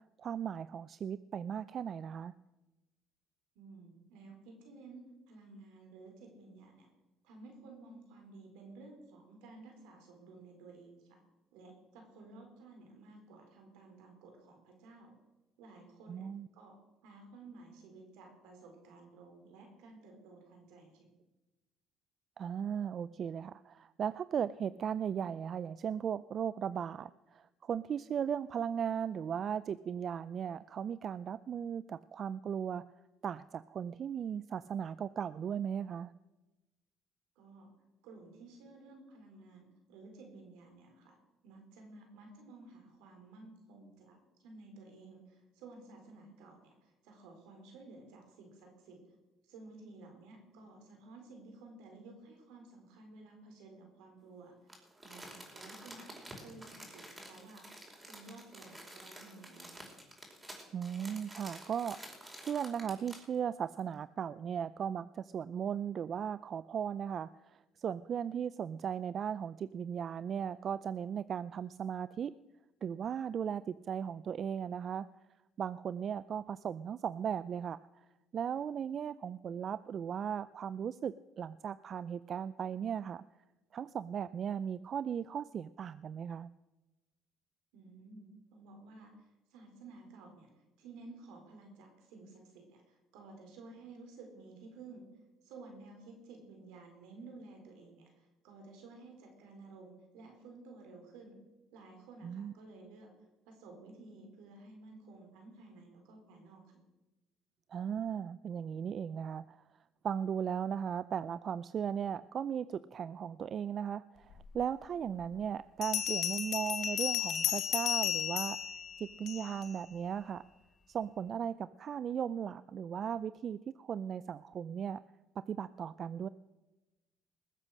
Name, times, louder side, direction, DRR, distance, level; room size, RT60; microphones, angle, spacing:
voice 1, 0.2-2.3 16.1-16.5 22.4-32.8 33.2-36.1 60.7-62.0 62.4-72.4 72.8-75.1 75.6-78.1 78.3-83.2 83.7-86.5 102.2-102.5 107.7-109.6 110.0-118.6 119.0-120.4 120.9-125.0 125.4-126.3, right 8 dB, 50° right, 16 dB, 0.4 m, -37 dB
voice 2, 3.6-6.9 7.2-11.2 11.5-15.1 15.6-16.3 16.5-16.7 17.0-21.1 37.4-37.7 38.0-41.2 41.4-49.0 49.4-54.5 55.0-57.7 58.0-59.8 87.7-90.5 90.8-95.1 95.4-101.4 101.7-103.1 103.5-106.8, right 3 dB, 80° right, 3 dB, 4.1 m, -54 dB
Crumpling crinkling, 54.7-63.4 63.8-63.9, right 1 dB, 15° right, 5.0 m, -50 dB
Bell, 114.6-114.7 115.8-119.7, left 10 dB, 65° left, 1.4 m, -34 dB
20.5 x 7.6 x 6.5 m, 1.1 s
supercardioid pair, 70°, 0 cm